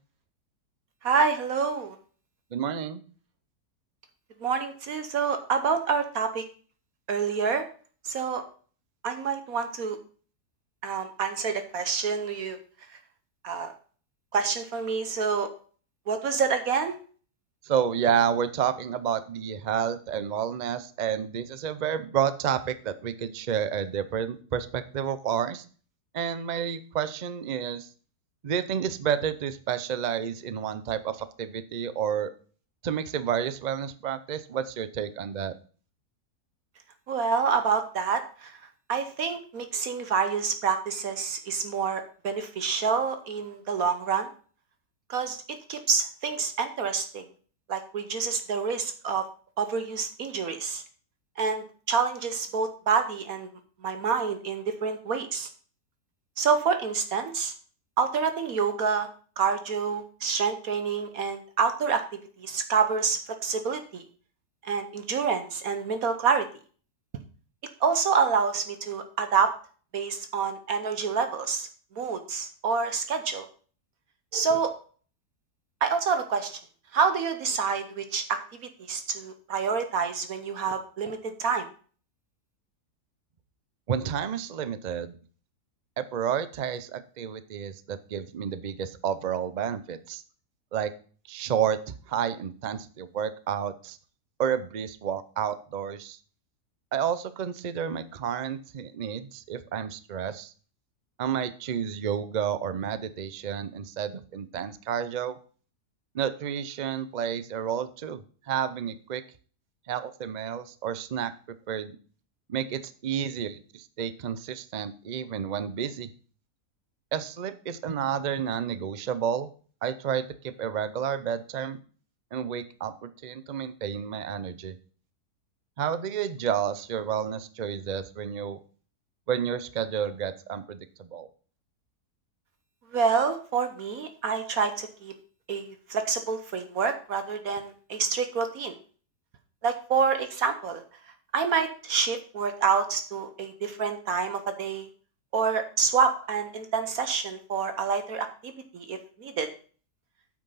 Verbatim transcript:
Hi, hello. Good morning. Good morning too. So, about our topic earlier, so I might want to um, answer the question you uh, question for me. So, what was that again? So, yeah, we're talking about the health and wellness, and this is a very broad topic that we could share a different perspective of ours. And my question is, do you think it's better to specialize in one type of activity or to mix a various wellness practice? What's your take on that? Well, about that, I think mixing various practices is more beneficial in the long run because it keeps things interesting, like reduces the risk of overuse injuries and challenges both body and my mind in different ways. So, for instance, alternating yoga, cardio, strength training, and outdoor activities covers flexibility and endurance and mental clarity. It also allows me to adapt based on energy levels, moods, or schedule. So, I also have a question. How do you decide which activities to prioritize when you have limited time? When time is limited, I prioritize activities that give me the biggest overall benefits, like short, high intensity workouts or a brisk walk outdoors. I also consider my current needs. If I'm stressed, I might choose yoga or meditation instead of intense cardio. Nutrition plays a role too. Having a quick, healthy meals or snack prepared make it easier to stay consistent even when busy. As sleep is another non-negotiable, I try to keep a regular bedtime and wake up routine to maintain my energy. How do you adjust your wellness choices when you when your schedule gets unpredictable? Well, for me, I try to keep a flexible framework rather than a strict routine. Like, for example, I might shift workouts to a different time of a day or swap an intense session for a lighter activity if needed.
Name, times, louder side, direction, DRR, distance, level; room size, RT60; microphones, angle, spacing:
voice 1, 1.0-2.0 4.4-6.4 7.1-7.7 8.0-8.4 9.0-10.0 10.8-12.6 12.9-13.0 13.4-13.7 14.3-15.5 16.1-17.0 37.1-38.6 38.9-44.3 45.1-45.4 45.7-47.3 47.7-49.2 49.6-50.8 51.4-53.5 53.8-55.5 56.4-57.5 58.0-59.1 59.4-62.0 62.4-64.0 64.6-66.5 67.8-69.5 69.9-71.7 71.9-73.4 74.3-74.7 75.8-76.6 76.9-78.4 78.9-81.7 132.9-135.1 135.5-138.7 139.6-140.8 141.3-144.9 145.3-149.5, right 5 dB, 65° right, 8 dB, 1.3 m, -27 dB
voice 2, 2.5-3.0 17.6-25.6 26.1-27.9 28.4-32.3 32.8-35.5 83.9-85.2 86.0-90.2 90.7-90.9 91.3-94.0 94.4-96.2 96.9-100.5 101.2-105.4 106.1-109.2 109.9-111.3 111.7-111.9 112.5-116.1 117.1-119.5 119.8-121.8 122.3-124.8 125.8-128.6 129.3-131.3, right 8 dB, 85° right, 13 dB, 0.3 m, -30 dB
8.7 x 6.2 x 5.5 m, 0.41 s
omnidirectional pair, 1.7 m